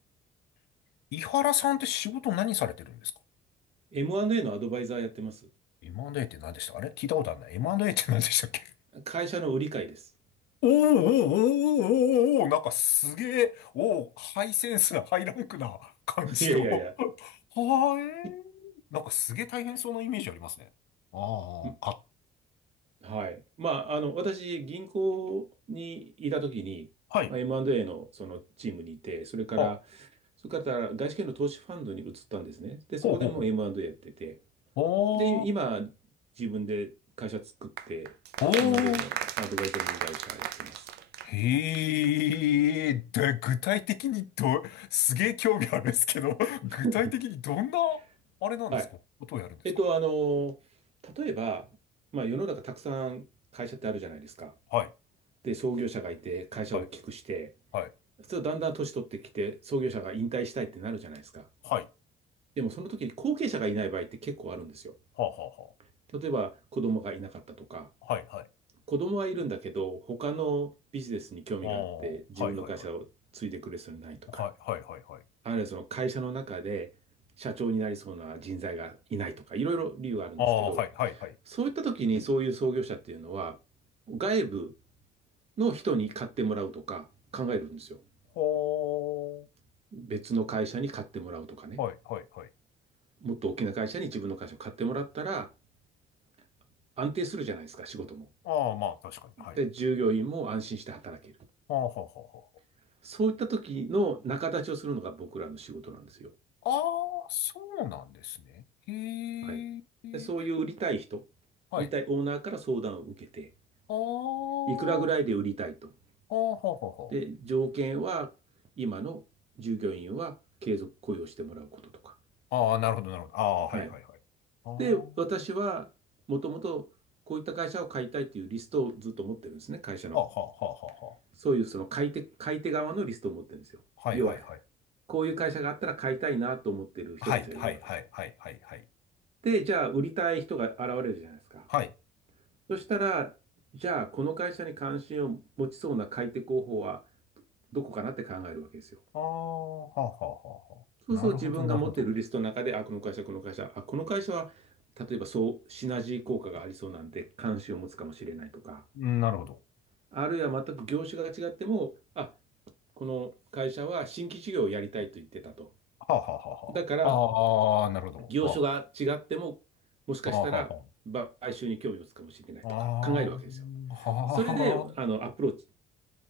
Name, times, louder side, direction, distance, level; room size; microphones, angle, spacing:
voice 1, 1.1-3.1 5.8-8.7 10.6-20.7 21.1-21.9 27.1-27.3 29.6-29.7 33.0-33.5 34.8-35.4 38.4-39.1 41.2-48.0 48.4-48.8 49.3-49.6 54.7-54.9 56.7-56.9 57.7-57.9 61.6-61.9 65.2-65.7 68.0-68.5 71.6-72.9 74.3-75.2 80.4-81.3 88.4-89.5 91.8-92.5 98.5-99.6 101.7-102.4 106.6-110.3 111.7-111.9 113.9-115.1 116.3-117.1 122.5-124.0 124.7-125.0 130.1-131.2 134.0-134.4 137.2-138.8 141.7-141.9 149.1-150.6 151.1-151.9 159.0-159.6 166.1-166.8 167.0-168.6 170.3-170.8 172.6-174.9, left 12 dB, 75° left, 0.4 m, -29 dB
voice 2, 3.9-5.4 9.1-10.0 16.4-16.9 21.6-21.7 23.0-26.9 27.3-29.8 30.4-34.3 35.2-35.9 36.4-36.9 37.2-38.1 38.6-39.1 39.4-40.9 46.8-47.0 48.7-48.9 49.6-50.5 51.0-51.7 52.1-53.2 53.5-54.5 55.4-57.5 58.3-61.5 62.6-64.9 66.1-67.4 67.7-67.9 68.9-73.0 73.3-74.4 75.4-76.9 77.4-80.8 81.5-83.6 84.1-84.7 85.6-87.0 87.3-88.0 89.9-91.8 93.2-95.5 97.0-98.3 99.4-101.3 103.0-106.3 109.4-109.6 110.1-111.2 111.8-113.5 114.7-115.9 117.1-118.3 118.8-119.2 119.6-120.3 120.6-122.1 123.7-123.9 124.8-125.9 126.3-126.8 127.3-130.2 131.4-133.7 134.1-134.3 135.1-137.7 139.4-141.7 142.7-143.3 143.7-147.0 147.7-148.9 151.1-154.5 155.0-158.8 160.1-161.9 162.2-162.3 163.0-165.7 166.7-167.1 168.3-169.5 170.1-170.7 171.1-173.6 174.0-174.1 174.3-175.6, right 4 dB, 35° right, 0.8 m, -32 dB
sound 1, 37.8-41.5 41.7-41.8 42.0-42.1 42.3-42.4, right 11 dB, 75° right, 0.4 m, -34 dB
4.0 x 2.4 x 3.3 m
cardioid pair, 110°, 17 cm